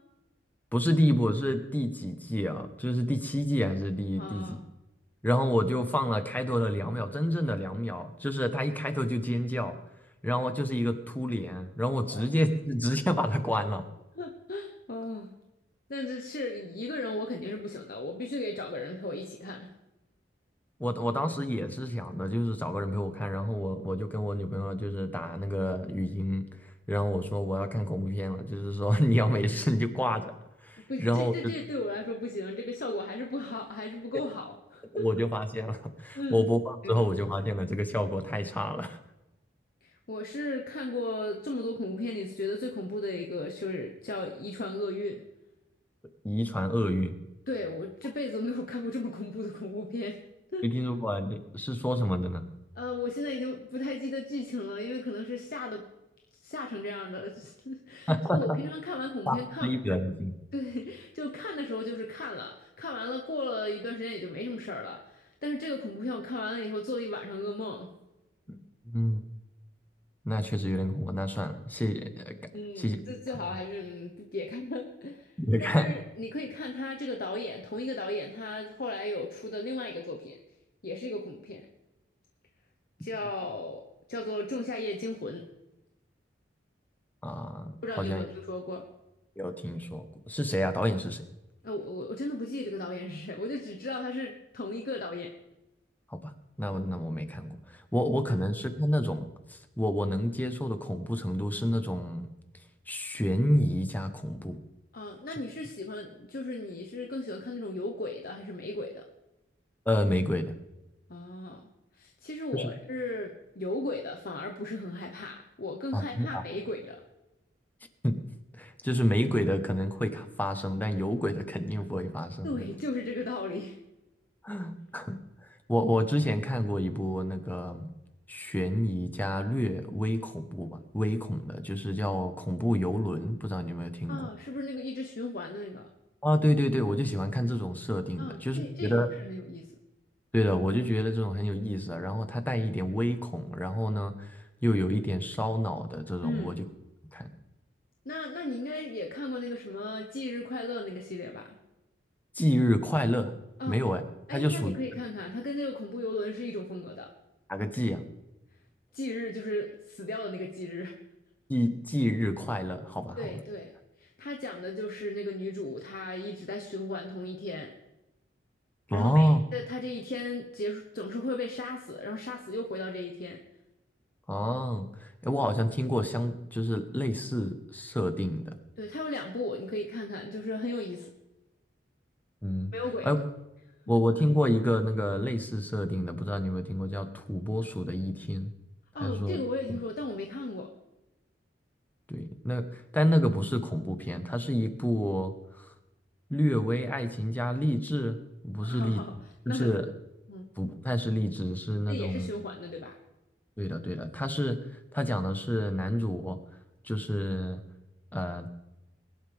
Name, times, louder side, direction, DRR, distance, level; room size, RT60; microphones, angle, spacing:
voice 1, 0.7-4.6 5.2-9.8 10.2-13.8 20.8-26.4 26.9-30.2 30.6-31.5 34.9-39.0 46.2-47.2 50.6-52.4 58.1-58.6 59.3-60.3 68.5-68.6 68.8-69.2 70.2-72.4 72.8-73.0 75.4-75.9 87.2-88.2 89.4-91.2 96.1-96.3 96.6-102.3 102.9-104.6 109.8-110.5 112.5-112.7 115.9-116.4 118.0-118.2 118.5-122.7 124.4-125.2 125.7-127.9 128.3-134.3 136.2-139.1 140.3-146.6 147.1-147.3 152.3-153.3 153.7-154.0 154.3-154.7 157.5-158.0 161.5-163.3 168.9-169.4 174.3-178.5 182.4-182.7 183.0-183.2 183.9-188.5 189.0-189.4 192.1-195.3 195.6-195.7 196.3-198.2 198.4-199.0 199.5-199.8 200.6-202.3 203.6-204.6 204.9-206.4 206.8-207.6 208.1-208.5, equal, 10° left, 7 dB, 1.2 m, -29 dB
voice 2, 4.2-4.5 12.1-12.3 14.1-15.3 15.9-19.7 30.9-35.1 36.1-36.4 36.8-37.1 39.8-45.2 47.5-50.2 50.5-50.6 52.8-55.8 56.4-59.7 60.5-67.9 72.5-80.4 80.8-81.7 83.0-83.8 84.1-85.4 87.8-88.8 91.6-95.3 104.9-109.0 111.1-117.0 122.4-123.8 134.1-135.9 138.2-139.7 146.2-146.6 148.0-151.4 153.6-153.8 154.3-157.1 158.9-161.0 163.2-163.7 164.0-167.7 168.9-173.4 178.8-181.1 182.7-183.1 188.9-190.7 198.6-199.1 199.5-199.8 200.3-200.4 201.9-202.9, left 2 dB, 55° left, 3 dB, 1.2 m, -35 dB
22.0 x 11.5 x 3.5 m, 0.96 s
head